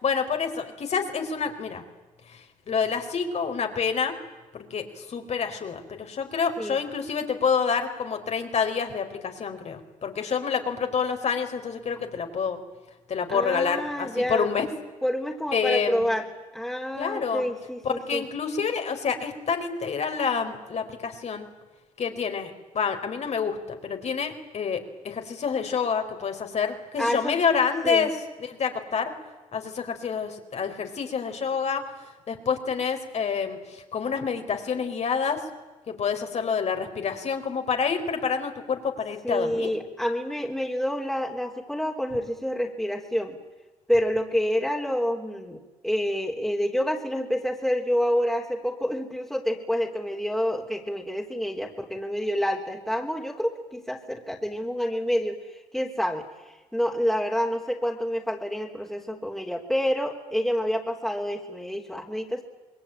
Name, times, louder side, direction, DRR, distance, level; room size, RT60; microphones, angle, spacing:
voice 1, 0.0-1.8 2.3-4.2 4.5-12.6 13.1-14.7 15.5-16.0 17.0-17.5 17.8-21.5 22.0-28.1 28.4-29.1 29.5-31.8 32.3-35.4 35.9-39.7, left 6 dB, 55° left, 5 dB, 4.1 m, -28 dB
voice 2, 13.3-14.5 15.0-16.3 16.5-18.2 27.0-27.4 27.8-28.1 39.2-43.4 43.9-55.4 55.7-62.4, equal, ahead, -1 dB, 3.6 m, -28 dB
26.5 x 21.0 x 9.1 m, 1.2 s
supercardioid pair, 65°, 13 cm